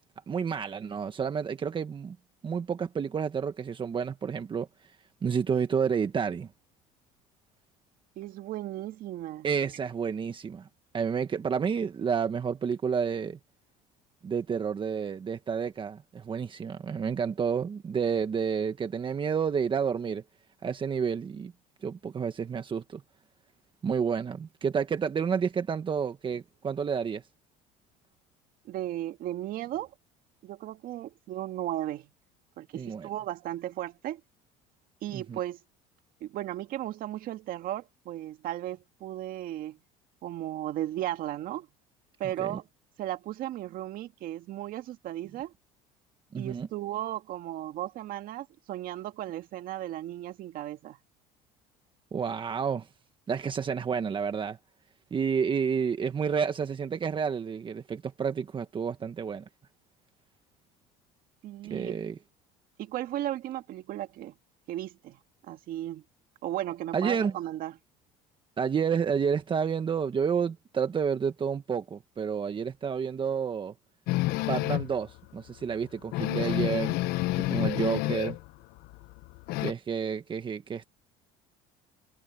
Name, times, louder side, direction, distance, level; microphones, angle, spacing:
voice 1, 0.3-2.2 2.4-5.0 5.2-6.5 9.4-10.7 10.9-13.4 14.2-20.2 20.6-21.5 21.8-23.0 23.8-27.2 32.7-33.1 35.1-35.4 42.4-42.6 46.3-46.7 52.1-52.9 53.3-54.6 55.1-59.4 61.7-62.2 66.9-67.3 68.6-73.7 74.5-77.0 77.4-78.4 79.6-80.9, right 6 dB, 30° right, 1.4 m, -30 dB
voice 2, 8.2-9.5 28.7-29.9 30.4-32.1 32.6-34.2 35.0-35.6 36.2-39.8 40.2-41.7 42.2-42.6 43.0-45.5 46.3-51.0 61.4-62.0 62.8-64.3 64.7-65.2 65.4-66.0 66.4-67.8, right 13 dB, 60° right, 2.0 m, -35 dB
sound 1, 74.1-75.0 75.5-75.6 75.8-75.9 76.1-78.5 78.8-79.7, left 19 dB, 70° left, 0.8 m, -29 dB
supercardioid pair, 105°, 17 cm